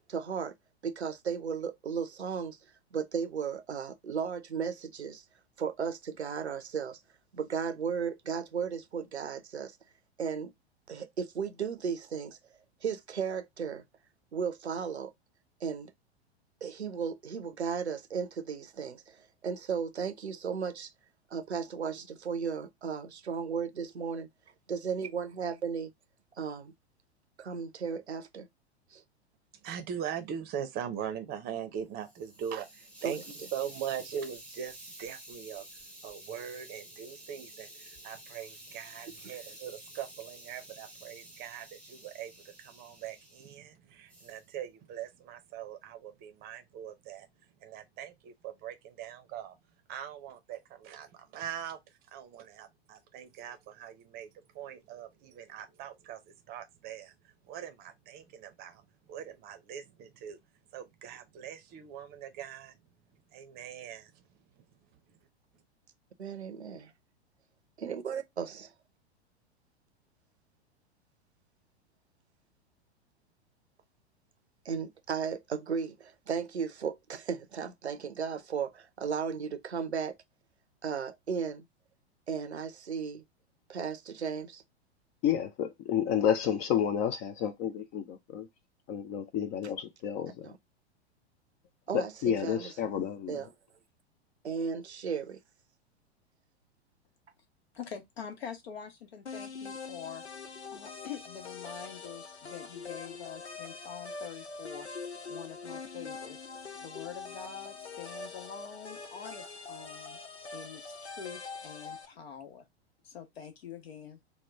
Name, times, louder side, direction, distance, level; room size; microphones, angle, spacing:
voice 1, 0.1-0.5 0.8-2.6 2.9-5.2 5.6-7.0 7.3-9.8 10.2-10.5 10.9-12.4 12.8-13.8 14.3-15.1 15.6-15.9 16.6-20.9 21.3-24.3 24.7-25.9 26.4-26.7 27.4-28.5 28.9-29.0 33.0-33.2 39.2-39.4 66.2-66.9 67.8-68.7 74.6-80.1 80.8-81.6 82.3-83.2 83.7-84.6 90.3-90.6 91.9-92.7 93.3-93.5 94.4-95.4, right 6 dB, 85° right, 0.6 m, -35 dB
voice 2, 29.6-33.2 33.5-35.7 36.0-47.3 47.6-49.6 49.9-51.8 52.1-54.3 54.5-58.8 59.1-60.4 60.7-62.8 63.3-64.2, right 9 dB, 30° right, 0.6 m, -41 dB
Hiss, 31.8-43.6 44.1-44.5, right 1 dB, 5° left, 0.8 m, -51 dB
voice 3, 85.2-88.5 88.9-90.5 91.9-93.4, left 9 dB, 25° left, 0.4 m, -30 dB
voice 4, 97.7-100.2 100.7-104.9 105.3-106.4 106.8-110.2 110.5-112.6 113.0-114.2, left 7 dB, 65° left, 1.1 m, -45 dB
sound 1, 99.3-112.1, left 4 dB, 90° left, 0.7 m, -43 dB
2.9 x 2.2 x 3.3 m
figure-of-eight pair, 95°, 32 cm